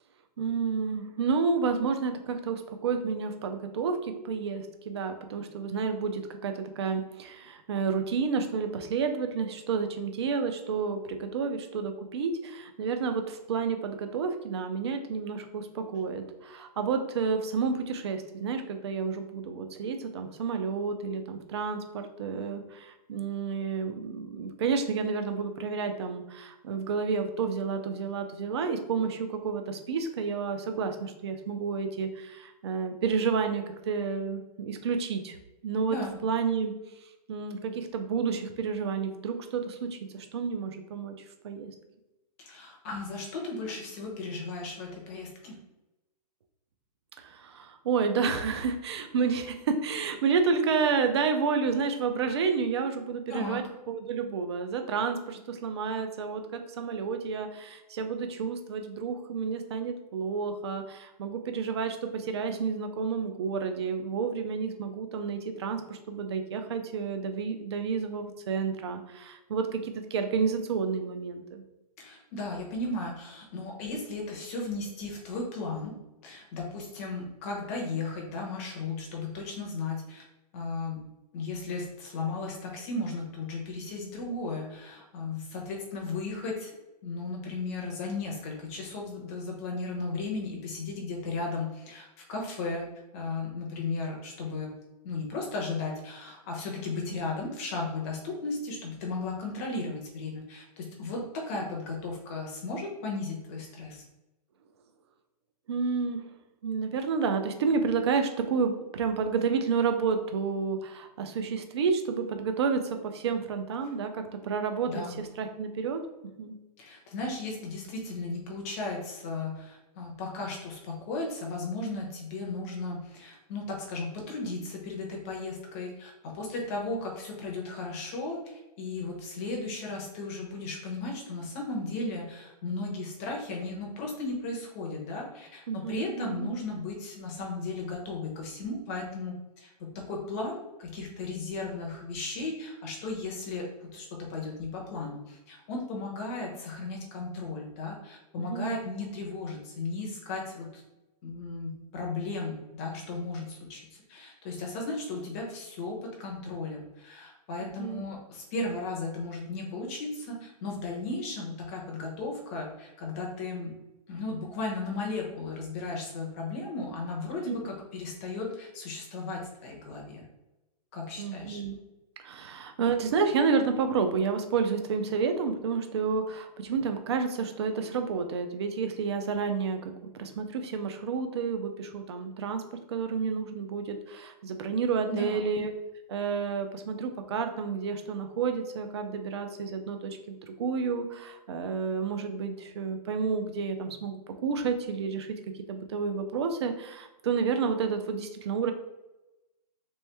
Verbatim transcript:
М, ну, возможно, это как-то успокоит меня в подготовке к поездке, да, потому что, вы знаешь, будет какая-то такая, э, рутина, что ли, последовательность, что зачем делать, что приготовить, что докупить. Наверно, вот в плане подготовки, да, меня это немножко успокоит. А вот, э, в самом путешествии, знаешь, когда я уже буду вот садиться там в самолет или там в транспорт, э, м, конечно, я, наверно, буду проверять там в голове: вот то взяла, то взяла, то взяла. И с помощью какого-то списка я согласна, что я смогу эти, э, переживания как-то, э, исключить. Но вот в Да. плане, м, каких-то будущих переживаний, вдруг что-то случится, что мне может помочь в поездке? А за что ты больше всего переживаешь в этой поездке? Ой, да, мне мне только дай волю, знаешь, воображению, я уже буду переживать Так. по поводу любого: за транспорт, что сломается, вот как в самолете я ся буду чувствовать, вдруг мне станет плохо. Могу переживать, что потеряюсь в незнакомом городе, вовремя не смогу там найти транспорт, чтобы доехать, э, до ви до визового центра. Вот какие-то такие организационные моменты. Да, я понимаю. Но если это всё внести в твой план, допустим, как доехать, да, маршрут, чтобы точно знать, а, если с сломалось такси, можно тут же пересесть в другое. А, соответственно, выехать, ну, например, за несколько часов з до запланированного времени и посидеть где-то рядом в кафе, а, например, чтобы, ну, не просто ожидать, а всё-таки быть рядом, в шаговой доступности, чтобы ты могла контролировать время. То есть вот такая подготовка сможет понизить твой стресс? М, наверно, да. То есть ты мне предлагаешь такую прям подготовительную работу осуществить, чтобы подготовиться по всем фронтам, да, как-то проработать Да. все страхи наперёд? Мгм. Ты знаешь, если действительно не получается, а, пока что успокоиться, возможно, тебе нужно, ну, так скажем, потрудиться перед этой поездкой. А после того, как всё пройдёт хорошо, и вот в следующий раз ты уже будешь понимать, что на самом деле многие страхи, они, ну, просто не происходят, да. Но при Мгм. этом нужно быть на самом деле готовой ко всему. Поэтому вот такой план каких-то резервных вещей, а что, если вот что-то пойдёт не по плану, он помогает сохранять контроль, да, помогает Мгм. не тревожиться, не искать вот, м, проблем, да, что может случиться. То есть осознать, что у тебя всё под контролем. Мгм. Поэтому с первого раза это может не получиться, но в дальнейшем вот такая подготовка, когда ты, ну, вот буквально на молекулы разбираешь свою проблему, она вроде бы как перестаёт существовать в твоей голове. Как считаешь? Мгм. Э, ты знаешь, я, наверно, попробую. Я воспользуюсь твоим советом, потому что почему-то кажется, что это сработает. Ведь если я заранее как бы просмотрю все маршруты, выпишу там транспорт, который мне нужен будет, забронирую Да. отели, э, посмотрю по картам, где что находится, как добираться из одной точки в другую. Э, может быть, э, пойму, где я там смогу покушать или решить какие-то бытовые вопросы, то, наверно, вот этот вот действительно уро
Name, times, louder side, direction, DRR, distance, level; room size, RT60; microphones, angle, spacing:
voice 1, 0.4-35.4 35.6-36.0 36.2-36.7 37.0-41.2 41.4-41.7 47.2-71.6 105.7-106.2 106.6-116.0 116.4-116.6 135.7-136.5 148.4-148.8 157.6-158.0 167.5-167.7 171.2-171.8 172.2-179.9 180.2-182.6 182.9-185.7 186.1-194.2 194.4-195.4 195.7-198.7, right 5 dB, 40° right, 6 dB, 0.4 m, -30 dB
voice 2, 42.4-45.6 53.3-53.6 72.0-75.9 76.2-80.2 80.5-81.0 81.3-86.8 87.0-92.8 93.1-94.7 95.0-104.0 114.8-115.2 116.8-150.8 151.2-153.8 154.1-163.7 164.1-170.2 170.9-171.6 185.1-185.4, left 3 dB, 20° left, -1 dB, 0.6 m, -35 dB
3.1 x 3.0 x 3.3 m, 1.0 s
hypercardioid pair, 175°, 21 cm